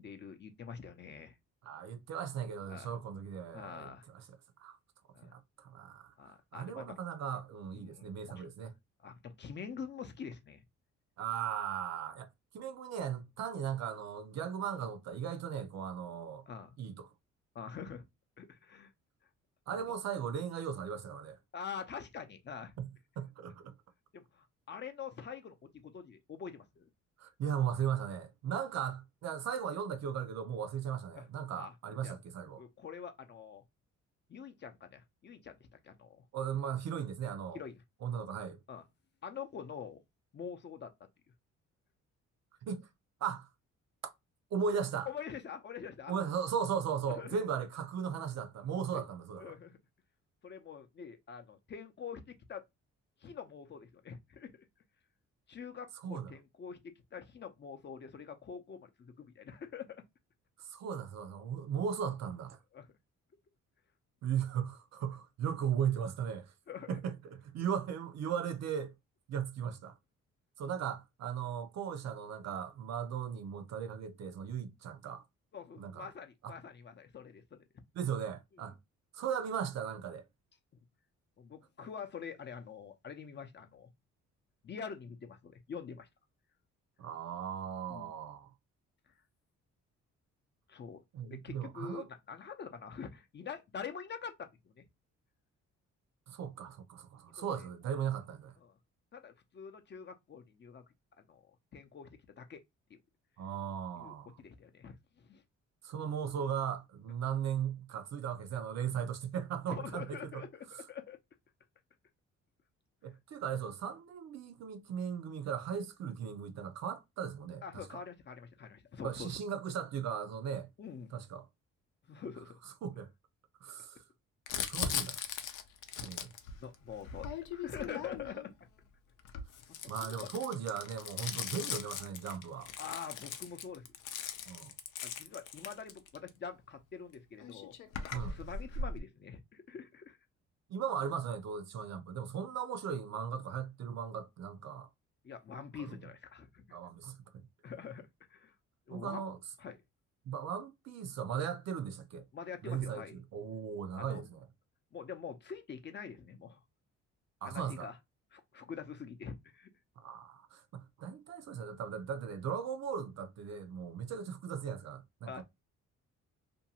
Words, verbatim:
ている、言ってましたよね。ああ、言ってましたねけど、小学校の時で言ってましたよ。当時あったな。あれもなかなか、うん、いいですね。名作ですね。あ、でも、鬼面組も好きですね。ああ、いや、鬼面組ね、単になんかあの、ギャグ漫画載ったら意外とね、こうあの、いいと。あれも最後恋愛要素ありましたからね。ああ、確かに。あでも、あれの最後のオチご存知で覚えてます？いや、もう忘れましたね。なんか、いや最後は読んだ記憶あるけど、もう忘れちゃいましたね。なんかありましたっけ、最後。これは、あの、ゆいちゃんかね。ゆいちゃんでしたっけ、あの。あまあ、ヒロインですね、あの。ヒロイン。女の子、はい。うん。あの子の妄想だったっていう。え、あ思い出した。思い出した思い出したそうそうそうそう。全部あれ架空の話だった。妄想だったんだ、そうだ。それもね、あの、転校してきた日の妄想ですよね。中学校に転校してきた日の妄想で、それが高校まで続くみたいな。そうだ、そうだ、妄想だったんだ。いや、よく覚えてましたね。言われ、言われて、気がつきました。そう、なんか、あの、校舎のなんか、窓にもたれかけて、そのゆいちゃんか。そうそう、なんかまさに、まさに、まさに、それです、それです。ですよね。あ、それは見ました、なんかで。僕はそれ、あれ、あの、あれで見ました。あの、リアルに見てますので、読んでました。ああ。そう。で、結局、な、なんだったかな。いな、誰もいなかったんですよね。そうか、そうか、そうか。そうですね。誰もいなかったんですね。ただ、普通の中学校に入学、あの、転校してきただけっていう、ああ。いうオチでしたよね。その妄想が何年か続いたわけですね。あの、連載として。あの、わかんないけど。え、っていうかあれそう、さんねん B 組記念組からハイスクール記念組ってなんか変わったですもんね。あ、そう、変わりました、変わりました、変わりました。そうそう。進学したっていうか、そのね、うん、確か。そうそうそう。そうや。そうなんだ。もう、そう。まあでも当時はね、もう本当全部読んでましたね、ジャンプは。ああ、僕もそうです。うん、実はいまだに僕、私ジャンプ買ってるんですけれど、つまみつまみですね。今もありますね、当然、少年ジャンプ。でもそんな面白い漫画とか流行ってる漫画ってなんか。いや、ワンピースじゃないですか。あ、ワンピース。僕あの、はい、ワンピースはまだやってるんでしたっけ？まだやってますよ。はい、おー、長いですね。もう、でももうついていけないですね、もう。あ、そうなんですか。複雑すぎて。ああ。まあ、大体そうですよね。多分だってね、ドラゴンボールだってね、もうめちゃくちゃ複雑じゃないですか。なんか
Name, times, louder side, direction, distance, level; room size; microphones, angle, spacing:
voice 1, 0.0-1.3 2.7-2.9 3.5-4.0 5.1-5.3 6.2-7.0 7.7-8.5 9.0-10.6 16.5-16.8 17.5-18.1 18.4-18.9 19.7-19.8 21.5-22.7 24.1-26.9 31.2-31.3 31.6-31.7 32.0-32.2 32.6-33.6 34.3-36.3 37.5-37.8 38.7-38.8 39.2-40.0 40.3-41.1 45.1-46.1 47.1-47.4 49.4-49.8 50.4-52.6 53.2-54.7 55.5-60.0 62.7-62.9 66.7-67.0 75.5-77.6 81.4-83.9 84.6-86.1 87.9-88.1 90.7-94.8 97.4-97.7 98.6-98.7 99.1-100.8 101.2-102.6 102.9-103.0 104.0-105.4 109.7-111.2 117.6-119.3 120.8-121.1 122.1-122.6 126.6-128.5 129.8-130.4 131.2-131.3 132.8-133.9 135.0-137.8 138.1-140.2 145.2-146.8 147.6-148.5 148.9-149.2 149.6-149.8 152.3-153.2 153.9-154.3 154.9-156.6 157.4-158.0 158.3-159.7 165.3-165.4, left 6 dB, 35° left, 0.5 m, -45 dB
voice 2, 1.6-4.2 4.6-4.8 5.2-6.1 6.5-8.7 11.2-12.3 12.5-16.4 16.8-17.1 19.7-21.4 22.8-22.9 23.2-23.7 27.2-32.6 36.3-37.6 38.0-38.6 42.6-42.9 43.2-43.5 44.0-44.1 44.5-45.1 46.1-49.5 56.0-56.3 60.6-62.6 64.2-66.5 66.9-68.9 69.3-69.9 70.6-75.2 75.8-76.1 76.4-76.5 77.9-78.8 79.1-80.3 87.0-88.5 91.1-92.1 96.3-98.5 103.4-104.4 105.8-110.1 110.3-110.4 110.7-110.8 113.0-118.0 119.0-120.7 121.1-121.5 122.8-123.1 123.6-124.0 124.5-125.2 126.0-126.3 129.9-132.7 134.5-134.7 138.1-138.4 140.7-144.9 145.8-146.0 146.7-147.4 148.9-149.4 150.3-152.2 152.6-153.0 153.3-154.5 157.4-157.9 160.0-165.4, right 8 dB, 60° right, 0.5 m, -37 dB
Crumpling crinkling, 124.5-128.5 129.2-136.3 137.1-137.2 137.4-139.0, left 7 dB, 80° left, 0.5 m, -40 dB
2.6 x 2.3 x 2.7 m
cardioid pair, 90°, 30 cm